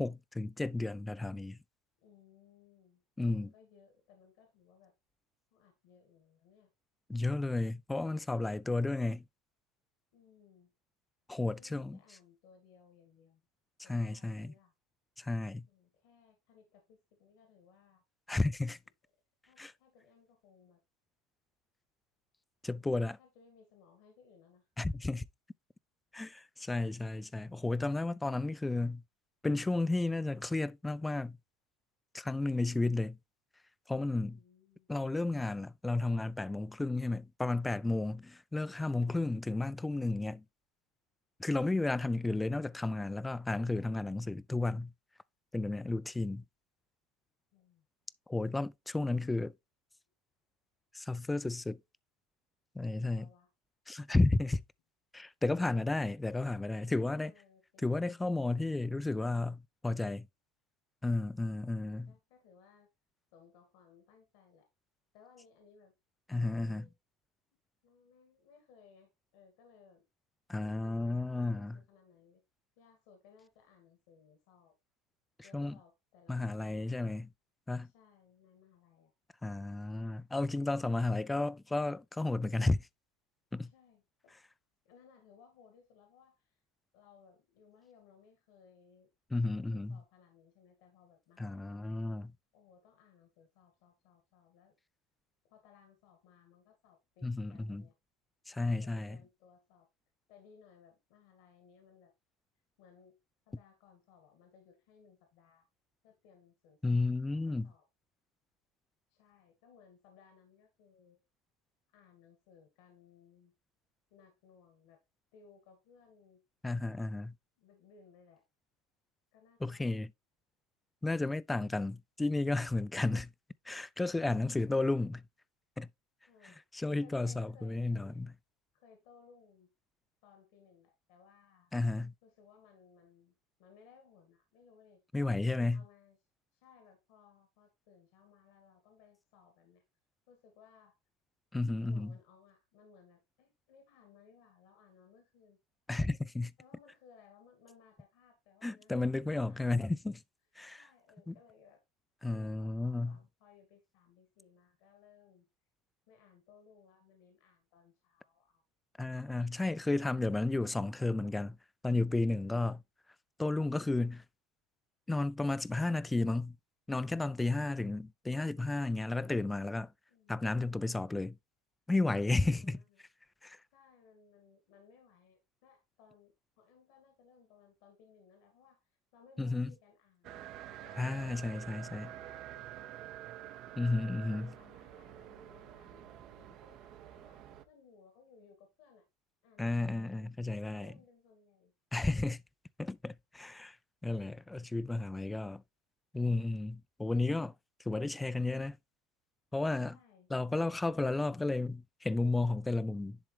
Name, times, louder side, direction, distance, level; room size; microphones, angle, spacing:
voice 1, 0.0-1.6 3.2-3.5 7.1-9.2 11.3-12.0 13.8-14.5 15.2-15.7 18.3-18.8 19.6-19.7 22.6-23.2 24.8-25.3 26.1-29.0 29.4-31.4 32.1-33.2 33.9-34.4 34.9-40.4 41.4-44.9 45.5-46.4 48.3-49.5 50.9-51.8 52.8-53.3 53.9-54.6 55.1-57.3 57.8-60.3 61.0-62.1 66.3-66.9 70.5-71.8 75.5-75.8 76.3-77.3 77.7-77.9 79.4-82.9 83.5-83.7 89.3-90.0 91.4-92.3 97.2-97.9 98.5-99.2 106.8-107.7 116.6-117.3 119.6-120.1 121.0-123.3 123.7-125.3 125.8-125.9 126.4-128.3 131.7-132.1 135.1-135.8 141.5-142.2 145.9-146.5 148.6-150.2 150.6-150.8 151.3-151.4 152.2-153.2 159.0-161.6 161.8-162.8 163.4-164.2 165.1-166.6 166.9-169.9 170.3-171.4 171.9-172.8 173.4-173.6 179.4-179.7 181.0-182.1 183.8-184.5 189.6-190.9 191.9-192.4 192.8-193.8 194.0-195.6 196.1-197.5 197.9-198.8 199.5-200.0 200.3-203.2, left 2 dB, 10° left, 0.4 m, -33 dB
voice 2, 2.0-3.0 3.3-4.9 5.5-6.7 10.1-10.7 11.4-13.5 13.8-14.7 15.7-18.0 19.5-20.8 22.7-24.7 34.1-34.9 47.5-47.8 52.9-53.5 57.0-58.2 61.4-62.9 63.3-64.7 65.1-65.9 66.4-66.9 67.8-70.1 70.6-72.4 72.8-74.7 75.4-76.9 77.8-79.1 83.6-84.4 84.8-86.6 86.9-89.1 89.4-91.8 92.5-94.7 95.4-97.9 98.7-99.9 100.3-102.1 102.8-103.2 103.5-105.7 106.0-107.9 109.1-111.2 111.9-113.5 114.1-115.0 115.3-116.4 117.6-118.5 119.3-119.8 126.3-126.6 127.0-128.2 128.7-129.7 130.2-131.7 132.2-133.3 133.6-135.0 135.5-136.2 136.5-139.8 140.3-141.0 141.8-145.6 146.6-149.7 150.8-151.8 152.3-155.5 156.1-158.6 170.1-170.6 172.5-173.0 173.7-180.5 180.8-183.7 184.3-189.1 189.4-190.3 190.8-191.7 199.8-200.6, left 6 dB, 75° left, 1.9 m, -62 dB
sound 1, 180.2-187.6, right 12 dB, 55° right, 0.9 m, -48 dB
10.5 x 3.5 x 3.3 m
supercardioid pair, 100°, 0 cm